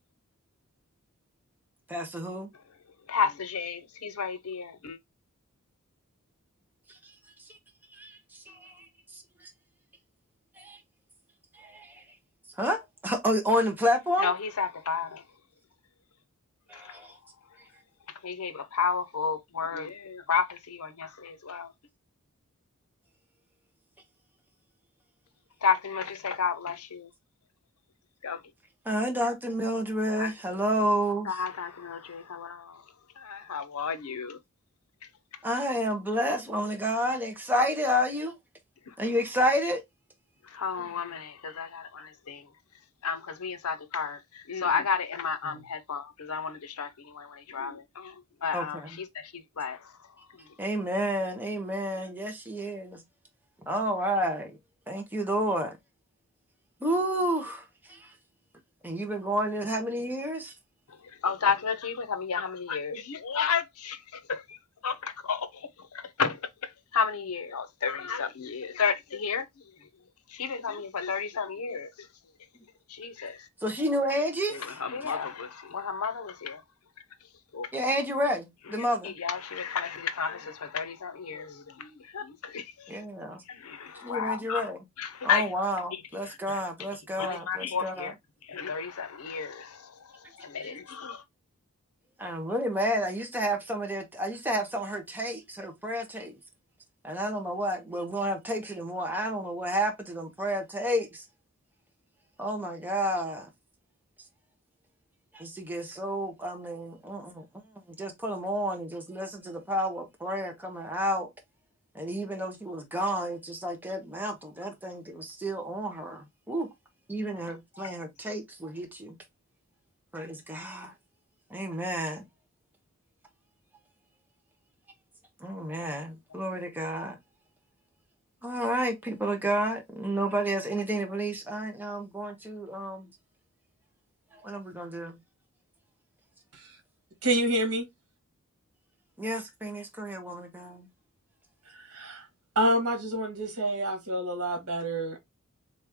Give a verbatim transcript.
Pastor who? Pastor James. He's right there. Huh? On the platform? No, he's at the bottom. He gave a powerful word yeah. prophecy on yesterday as well. Doctor Mildred said, God bless you. Hi, Doctor Mildred. Hello. Hi, Doctor Mildred. Hello. Hi, how are you? I am blessed, woman of God. Excited, are you? Are you excited? Hold on one minute, because I got it on this thing. Um, because we inside the car. Mm-hmm. So I got it in my um headphones, because I don't want to distract anyone when they're driving. But um, okay. she said she's blessed. Amen. Amen. Yes, she is. All right. Thank you, Lord. Woo. And you've been going in how many years? Oh, Doctor Mildred, you've been coming here how many years? What? How many years? Oh, thirty-something years. thirty here? She's been coming here for thirty-something years. Jesus. So she knew Angie? When her yeah. mother was here. When her mother was here. Yeah, Angie Ray, the mother. Yeah, she was coming to the conferences for thirty-something years. Yeah. With Angie Ray. Oh, wow. Bless God. Bless God. Bless God. thirty-something years. Committed. I'm really mad. I used to have some of their, I used to have some of her tapes, her prayer tapes. And I don't know what, well, we don't have tapes anymore. I don't know what happened to them prayer tapes. Oh my God. Used to get so, I mean, mm-mm, mm, just put them on and just listen to the power of prayer coming out. And even though she was gone, it's just like that mantle, that thing that was still on her. Woo. Even her playing her tapes will hit you. Praise God. Amen. Amen. Glory to God. All right, people of God. Nobody has anything to release. All right, now I'm going to, um, what are we going to do? Can you hear me? Yes, Phoenix. Go ahead, woman of God. Um, I just wanted to say I feel a lot better.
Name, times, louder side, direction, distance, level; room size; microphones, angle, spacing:
voice 1, 1.9-2.5 6.9-7.6 7.9-9.5 10.6-10.8 11.5-12.1 12.5-14.3 16.7-17.2 17.6-17.7 28.8-31.3 35.4-38.4 39.0-39.8 45.4-45.6 48.5-48.6 50.6-53.0 53.7-54.6 54.9-55.8 56.8-58.1 58.8-60.6 72.5-72.6 73.6-74.8 77.7-79.1 82.9-83.4 84.0-84.8 85.2-88.1 90.6-90.7 92.2-96.4 97.0-101.3 102.4-103.5 105.3-107.5 107.9-111.3 111.9-116.7 117.1-119.2 120.1-120.9 121.5-122.2 125.4-127.2 128.4-133.1 134.3-135.2 139.2-140.9, equal, 10° right, 1.1 m, -30 dB
voice 2, 3.1-5.0 14.2-15.2 16.7-17.1 18.1-21.7 25.6-27.1 28.2-28.4 30.2-30.3 31.3-34.4 35.0-35.1 38.9-39.0 40.4-42.5 43.0-50.5 60.9-64.6 64.8-69.9 70.3-72.1 72.9-73.5 74.5-76.6 77.5-77.7 78.8-83.0 83.5-84.7 85.0-85.5 85.9-86.6 87.2-88.1 88.4-91.2 117.8-118.0, left 6 dB, 75° left, 0.8 m, -32 dB
voice 3, 137.2-137.9 141.7-142.2 142.6-145.2, right 1 dB, 70° right, 2.0 m, -28 dB
4.0 x 3.3 x 3.5 m
head